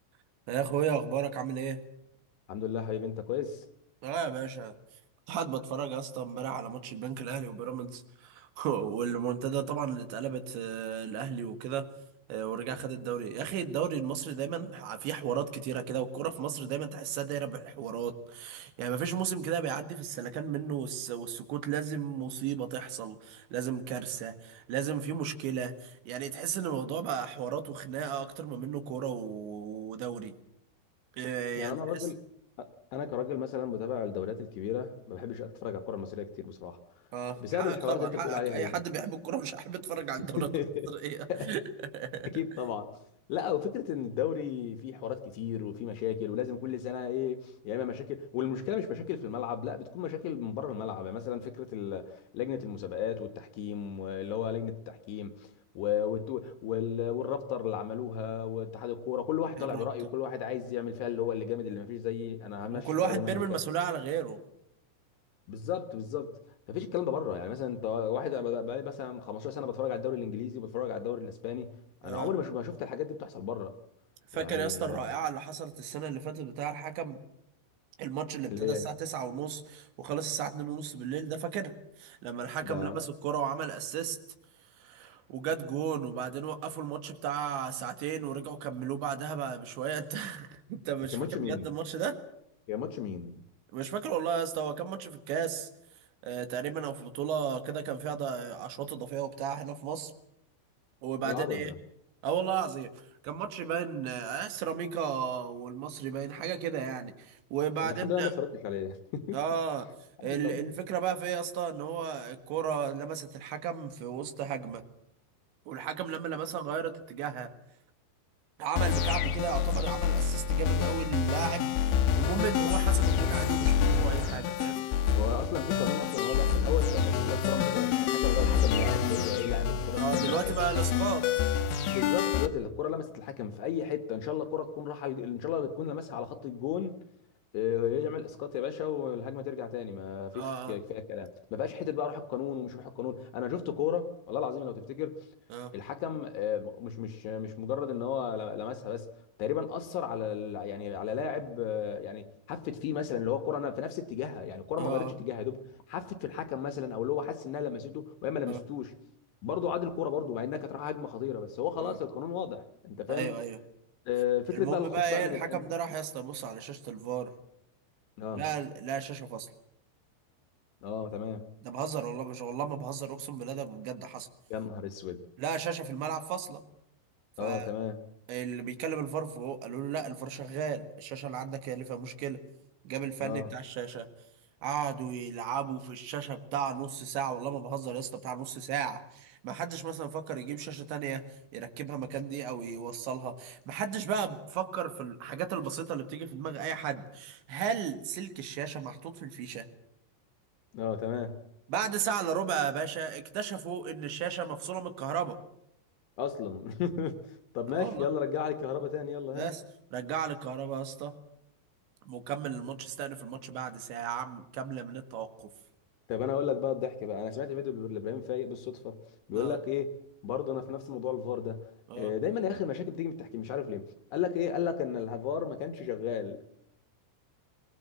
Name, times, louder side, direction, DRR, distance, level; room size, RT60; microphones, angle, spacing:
voice 1, 0.5-1.8 4.0-4.8 5.3-11.9 12.3-30.3 31.2-32.1 37.1-41.6 41.9-42.3 59.6-59.9 62.7-64.4 72.0-72.3 74.3-77.2 78.0-84.2 84.8-92.2 93.7-95.7 96.2-100.1 101.0-101.7 102.2-108.3 109.3-109.9 110.2-114.8 115.7-117.5 118.6-124.8 129.9-131.3 140.3-140.8 145.5-145.7 154.8-155.1 158.5-158.6 161.8-162.0 163.1-163.6 164.5-167.4 168.3-169.5 171.6-174.3 175.4-176.6 177.4-177.7 178.3-182.4 182.9-184.1 184.6-199.7 201.7-205.4 207.8-208.1 209.3-209.6 209.9-211.1 212.1-215.3 219.3-219.6 221.9-222.1, right 8 dB, 75° right, 9 dB, 3.9 m, -34 dB
voice 2, 2.5-3.7 31.6-32.1 32.6-36.8 37.4-38.8 40.4-40.9 41.3-41.5 42.3-42.9 43.3-55.5 55.8-63.6 65.5-66.3 66.7-71.8 72.0-73.7 74.3-75.0 78.4-78.9 82.6-83.0 91.1-91.7 92.7-93.4 101.2-101.8 107.8-109.4 110.2-110.7 125.2-130.6 131.9-137.0 137.5-145.2 145.7-149.1 149.4-155.6 155.9-158.9 159.4-163.3 164.1-165.6 168.2-168.4 170.8-171.5 174.5-175.3 177.4-178.0 183.2-183.5 200.7-201.4 206.2-207.2 207.5-209.5 216.1-219.0 219.3-219.9 220.2-221.7 222.0-226.4, left 9 dB, 70° left, 9 dB, 3.1 m, -34 dB
sound 1, 118.8-132.5, left 8 dB, 85° left, 3.6 m, -27 dB
24.0 x 19.5 x 7.7 m, 0.76 s
omnidirectional pair, 5.4 m